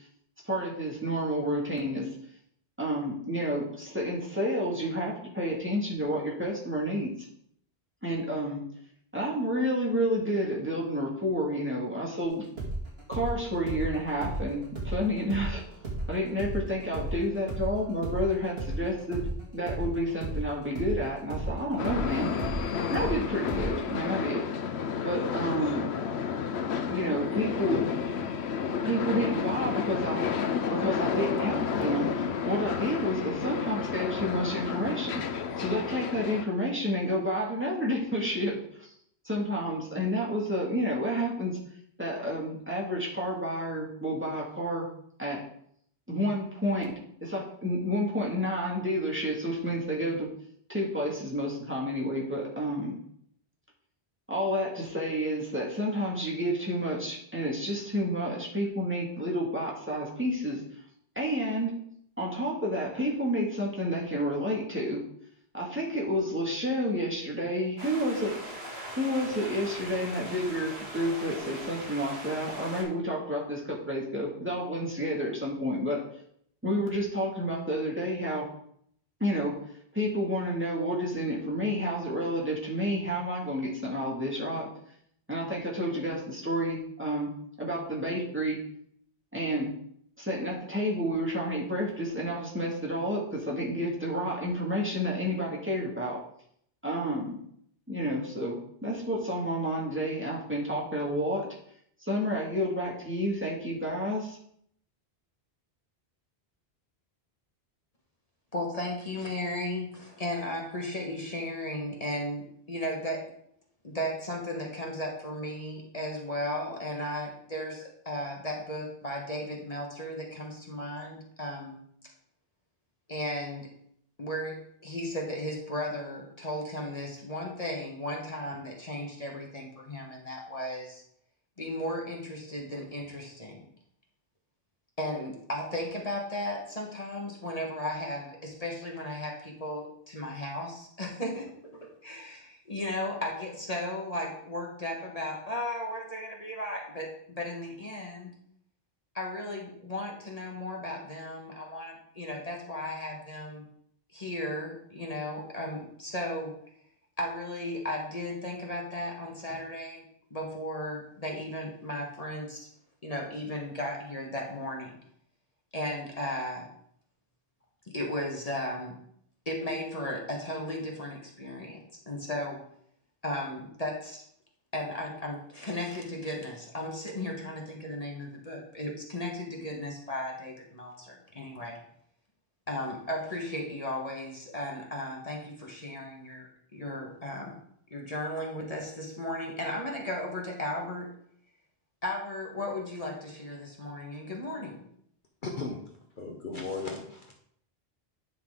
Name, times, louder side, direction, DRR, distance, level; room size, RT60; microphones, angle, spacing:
voice 1, 0.5-2.1 2.8-7.1 8.0-8.6 9.1-12.5 13.1-15.6 16.1-19.2 19.5-22.3 22.9-24.4 25.0-25.9 26.9-27.9 28.8-30.2 30.7-32.1 32.5-35.2 35.6-38.9 39.2-41.6 42.0-44.9 45.2-45.4 46.1-46.9 47.2-50.3 50.7-53.0 54.3-60.6 61.2-61.7 62.2-65.0 65.5-68.4 69.0-76.0 76.6-78.5 79.2-79.5 79.9-84.7 85.3-87.3 87.6-88.6 89.3-89.7 90.2-96.2 96.8-97.4 97.9-101.4 102.0-104.4, equal, 10° right, -4 dB, 1.8 m, -30 dB
sound 1, 12.6-20.4 20.7-24.0, right 2 dB, 70° right, 2.2 m, -34 dB
sound 2, 21.8-36.4, left 7 dB, 85° left, 0.9 m, -31 dB
sound 3, 67.8-72.8, right 1 dB, 85° right, 2.9 m, -40 dB
voice 2, 108.5-113.3 113.8-121.8 123.1-123.7 124.2-131.0 131.6-133.7 135.0-148.3 149.1-153.7 154.1-156.6 157.2-160.0 160.3-162.7 163.0-165.0 165.7-166.7 167.8-169.0 169.4-172.6 173.2-174.2 174.7-181.8 182.7-186.5 186.7-187.6 187.9-191.1 192.0-194.8, left 1 dB, 35° left, -1 dB, 1.4 m, -35 dB
voice 3, 195.4-195.8 196.2-197.3, left 3 dB, 50° left, 1 dB, 1.1 m, -36 dB
9.8 x 5.7 x 3.7 m, 0.67 s
omnidirectional pair, 1.1 m